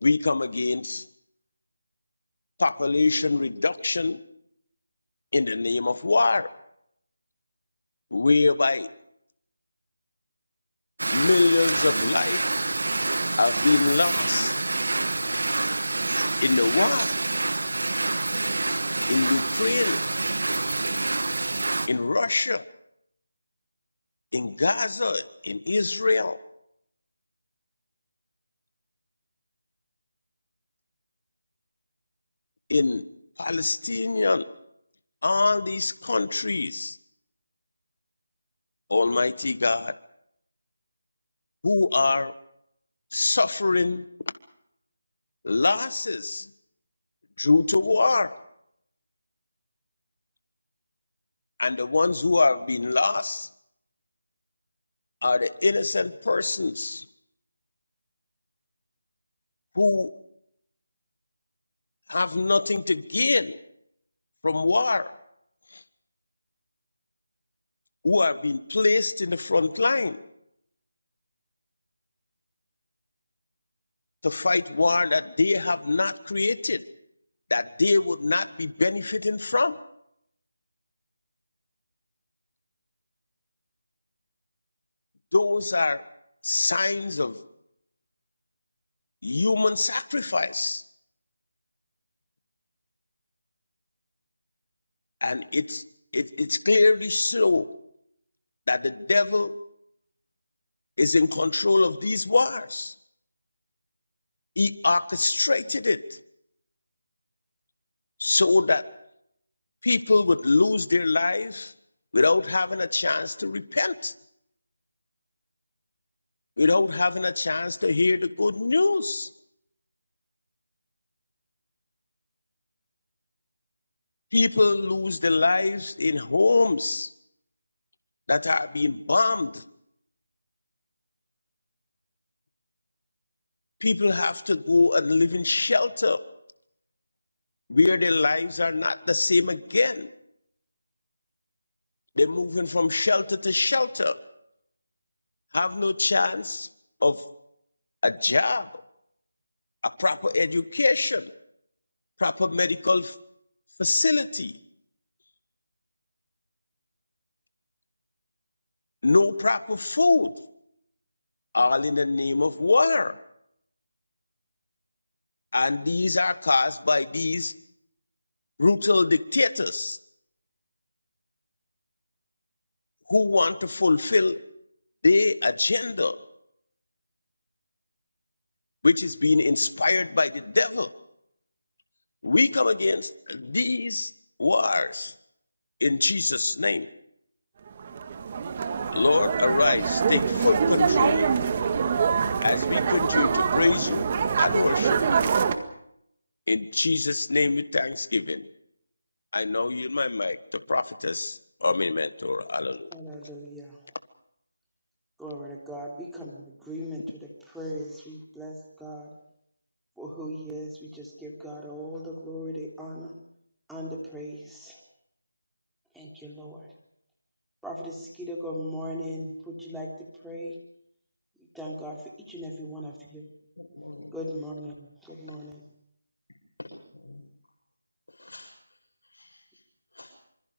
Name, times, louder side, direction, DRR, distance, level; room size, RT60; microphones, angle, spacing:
voice 1, 0.0-1.0 2.6-4.2 5.3-6.5 8.1-8.9 11.1-12.5 13.4-14.6 16.4-17.1 19.1-20.0 21.9-22.7 24.3-26.4 32.7-33.0 33.4-34.5 35.2-37.0 38.9-40.0 41.6-42.3 43.1-44.0 45.4-46.5 47.4-48.4 51.6-53.5 55.2-57.0 59.7-60.1 62.1-63.6 64.4-65.1 68.0-70.2 74.2-76.8 77.5-79.8 85.3-86.0 86.4-87.4 89.2-90.8 95.2-95.8 96.1-97.7 98.7-99.6 101.0-102.9 104.6-106.0 108.2-108.8 109.8-111.7 112.1-114.1 116.6-119.3 124.3-127.1 128.3-129.6 133.8-136.2 137.7-140.1 142.2-144.2 145.5-146.7 147.0-147.2 148.0-148.7 149.8-151.3 152.2-153.1 153.8-154.6 159.0-160.3 161.5-163.2 165.5-167.5 168.6-170.0 173.1-174.4 175.0-176.2 178.8-180.9 182.2-184.1 184.4-185.1 185.8-186.9 188.9-191.3 192.4-194.1 194.4-195.2 196.5-198.4 199.3-202.9, left 3 dB, 60° left, 14 dB, 1.4 m, -23 dB
sound 1, 11.0-21.9, right 2 dB, 75° right, 2.1 m, -27 dB
sound 2, 187.8-195.5, right 6 dB, 30° right, 1.8 m, -24 dB
voice 2, 202.9-203.8 205.2-209.1 210.0-213.1 213.7-214.8 215.9-216.7 217.6-219.9 220.2-220.5 221.5-222.0 222.3-223.3 224.1-225.6, equal, ahead, -4 dB, 3.4 m, -38 dB
voice 3, 223.6-224.1 226.6-227.2 228.1-228.5 229.1-229.4 229.9-230.1, left 2 dB, 80° left, 2 dB, 6.8 m, -45 dB
26.0 x 25.5 x 5.1 m, 0.73 s
figure-of-eight pair, 165°, 0 cm